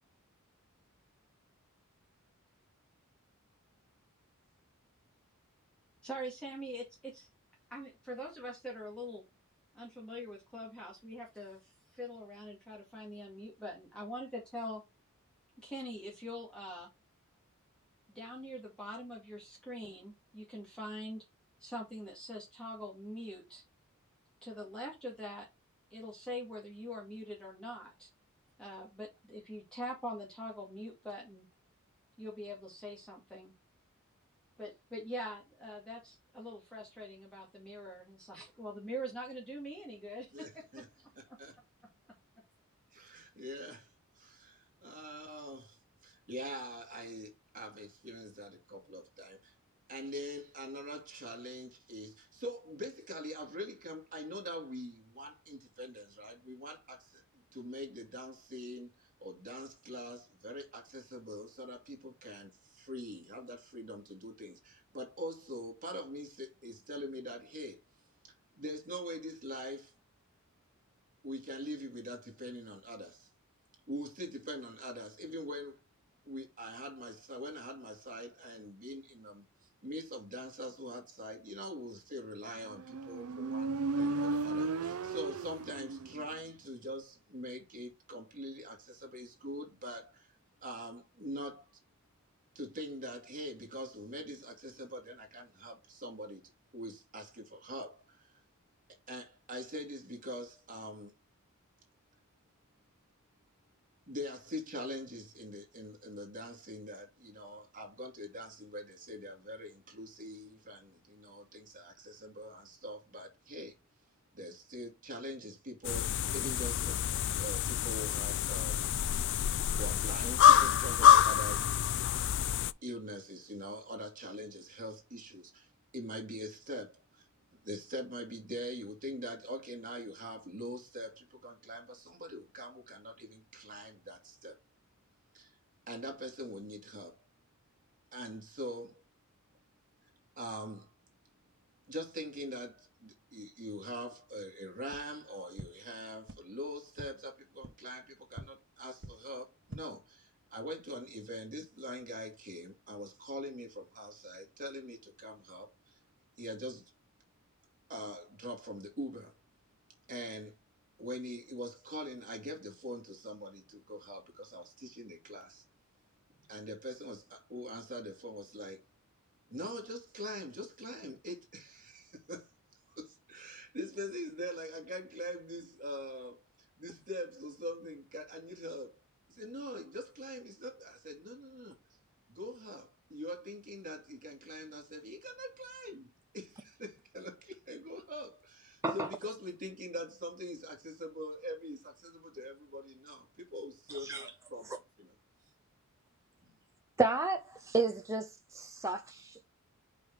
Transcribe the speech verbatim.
Sorry, Sammy, it's it's I mean, for those of us that are a little unfamiliar with Clubhouse, we have to fiddle around and try to find the unmute button. I wanted to tell Kenny, if you'll uh down near the bottom of your screen, you can find something that says toggle mute. To the left of that, it'll say whether you are muted or not. Uh, but if you tap on the toggle mute button, you'll be able to say something. But but yeah, uh, that's a little frustrating about the mirror. It's like, well, the mirror's not going to do me any good. Yeah. Uh, yeah, I have experienced that a couple of times. And then another challenge is, so basically I've really come, I know that we want independence, right? We want access to make the dancing or dance class very accessible so that people can free, have that freedom to do things. But also part of me is telling me that, hey, there's no way this life we can live it without depending on others. We will still depend on others. Even when we, I had my when I had my side and being in the midst of dancers who had side, you know, we'll still rely on people for one thing or another. So sometimes trying to just make it completely accessible is good, but um, not to think that, hey, because we made this accessible, then I can help somebody who is asking for help. And I say this because um, there are still challenges in the in, in the dancing that, you know, I've gone to a dancing where they say they are very inclusive and, you know, things are accessible and stuff, but hey, there's still challenges. People, even those uh, people who have uh, who are blind, people struggle with other illnesses, you know, other challenges, health issues. It might be a step. The step might be there. You would think that, okay, now you have low steps, people can climb, but somebody will come who cannot even climb that step. And that person will need help. And so, um, just thinking that you have a, a ramp or you have low steps that people can climb, people cannot ask for help. No. I went to an event. This blind guy came and was calling me from outside, telling me to come help. He had just uh, dropped from the Uber. And when he, he was calling, I gave the phone to somebody to go help because I was teaching a class. And the person was who answered the phone was like, no, just climb, just climb. It. This person is there like, I can't climb this, uh, these steps or something. I need help. He said, no, just climb. It's not. I said, no, no, no. Go help. You are thinking that you can climb that step. He cannot climb. He cannot climb. Go help. So because we're thinking that something is accessible, every is accessible to everybody now, people will still have problems, you know. That is just such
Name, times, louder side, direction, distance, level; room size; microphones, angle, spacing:
voice 1, 6.0-7.3 7.7-9.2 9.7-14.8 15.6-16.9 18.1-21.2 21.6-23.6 24.4-25.5 25.9-28.1 28.6-31.5 32.2-33.5 34.6-41.1, equal, 5° left, 2.1 m, -44 dB
voice 2, 40.3-40.9 41.2-41.6 42.9-43.9 44.2-45.8 46.0-49.5 49.9-57.2 57.5-58.9 59.2-67.8 68.6-69.9 71.2-73.3 73.9-75.8 76.2-79.5 79.8-90.3 90.6-91.7 92.5-96.4 96.7-98.3 99.1-101.1 104.1-113.7 114.3-117.0 117.3-119.2 119.7-121.6 122.8-127.3 127.5-134.6 135.3-135.5 135.9-137.2 138.1-139.0 140.4-140.9 141.9-156.0 156.4-156.9 157.9-159.3 160.1-160.5 161.0-165.6 166.3-168.8 169.5-172.5 172.9-176.4 176.8-179.0 179.3-181.8 182.3-195.1 196.4-196.5, equal, 40° right, 2.4 m, -44 dB
Motorcycle, 82.7-86.4, right 3 dB, 85° right, 0.5 m, -35 dB
sound 1, 115.8-122.7, left 10 dB, 55° left, 0.4 m, -26 dB
sound 2, 144.9-145.0 145.5-145.7 146.2-146.4 146.9-147.1 147.6-147.7 148.3-148.4 149.0-149.1 149.5-149.8, right 1 dB, 55° right, 1.4 m, -45 dB
voice 3, 193.9-194.3 197.0-199.4, right 3 dB, 15° right, 0.6 m, -32 dB
5.4 x 4.9 x 3.6 m
head